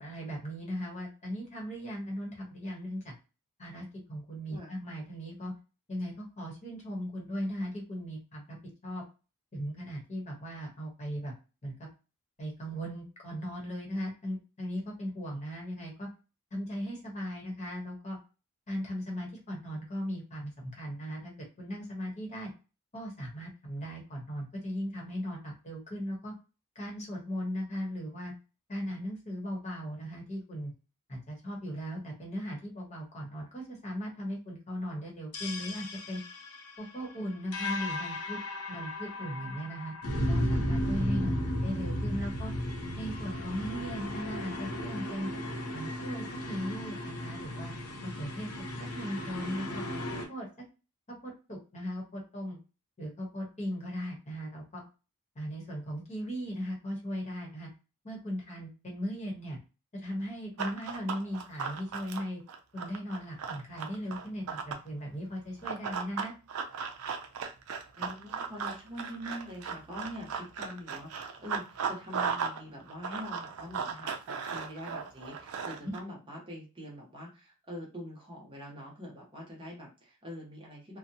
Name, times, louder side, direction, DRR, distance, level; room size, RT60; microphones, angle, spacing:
voice 1, 0.0-3.1 3.6-5.5 5.9-8.6 8.8-9.0 9.5-11.9 12.4-16.1 16.5-18.2 18.7-22.5 22.9-26.3 26.7-28.3 28.7-30.7 31.1-36.2 36.8-38.4 38.7-39.9 40.3-41.3 41.6-42.5 43.0-45.3 45.7-47.7 48.2-48.5 48.8-49.8 50.3-50.7 51.1-52.6 53.0-54.8 55.3-57.7 58.0-59.6 59.9-62.4 62.7-66.3 75.8-75.9, equal, 30° left, -1 dB, 0.9 m, -38 dB
sound 1, 35.3-50.3, left 1 dB, 75° left, 0.6 m, -35 dB
Run, 60.6-64.9 65.6-72.6 72.9-76.0, right 6 dB, 75° right, 0.4 m, -36 dB
voice 2, 68.0-81.0, left 1 dB, 25° right, -3 dB, 0.8 m, -44 dB
2.7 x 2.1 x 2.7 m, 0.31 s
head